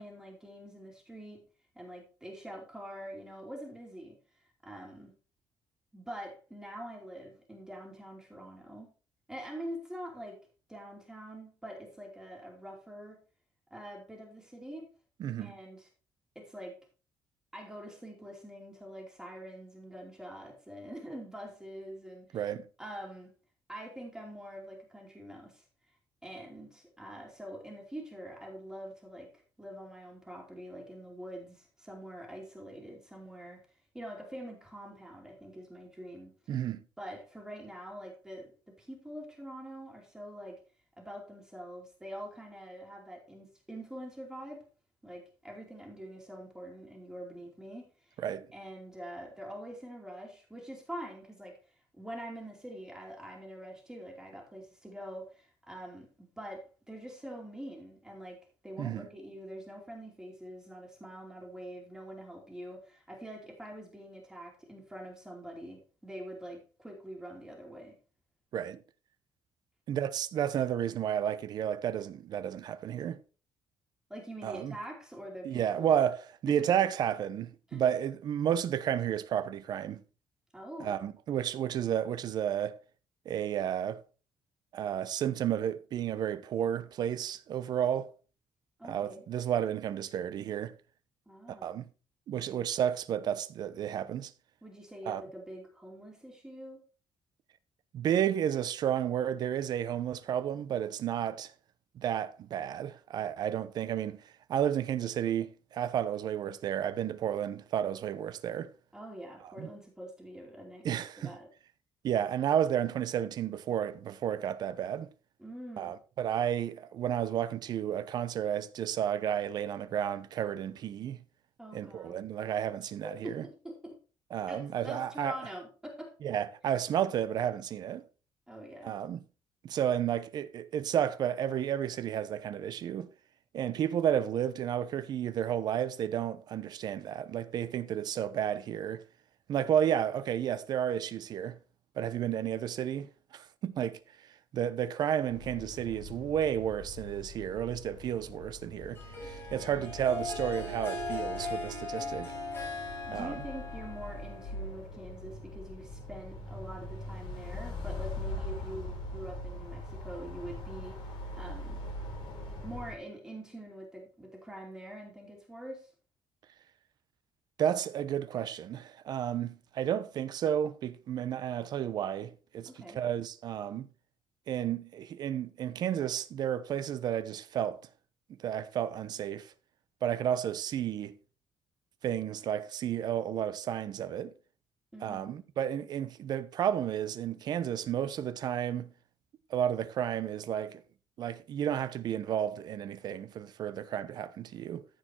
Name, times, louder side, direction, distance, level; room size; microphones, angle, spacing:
voice 1, 0.0-1.4 1.7-5.1 5.9-8.9 9.3-10.4 10.7-13.2 13.7-14.9 15.4-15.9 16.3-16.8 17.5-22.5 22.8-23.3 23.7-25.6 26.2-29.3 29.6-33.6 33.9-36.3 37.0-38.5 38.8-40.6 41.0-44.6 45.0-48.2 48.5-67.9 74.1-75.9 76.5-76.8 77.7-77.8 80.5-81.0 88.8-89.2 91.3-91.7 94.6-96.8 108.9-111.5 115.4-115.9 121.6-122.2 123.0-124.0 124.5-126.1 128.5-129.0 153.1-161.8 162.6-165.9 172.6-173.0 184.9-185.4, right 1 dB, 5° right, 2.7 m, -45 dB
voice 2, 15.2-15.6 22.3-22.6 36.5-36.8 48.2-48.5 58.8-59.1 68.5-68.8 69.9-73.2 74.4-74.7 75.4-80.0 80.8-82.8 83.2-84.0 84.7-88.1 88.8-90.7 91.5-91.9 92.3-94.3 95.1-95.2 97.9-101.5 101.9-108.7 109.6-109.7 110.8-111.3 112.0-115.1 115.8-121.2 121.7-123.5 124.3-125.4 126.2-128.0 128.8-129.2 129.6-133.1 133.5-139.0 139.5-141.6 142.0-152.3 153.1-153.4 167.6-173.9 174.5-177.8 178.4-179.5 180.0-181.2 182.0-184.3 185.0-188.9 189.5-190.8 191.2-194.8, right 9 dB, 60° right, 0.9 m, -32 dB
sound 1, 145.3-162.9, left 1 dB, 70° left, 5.9 m, -42 dB
Harp, 148.9-154.7, left 3 dB, 30° left, 4.9 m, -39 dB
14.0 x 5.0 x 4.5 m
cardioid pair, 145°, 8 cm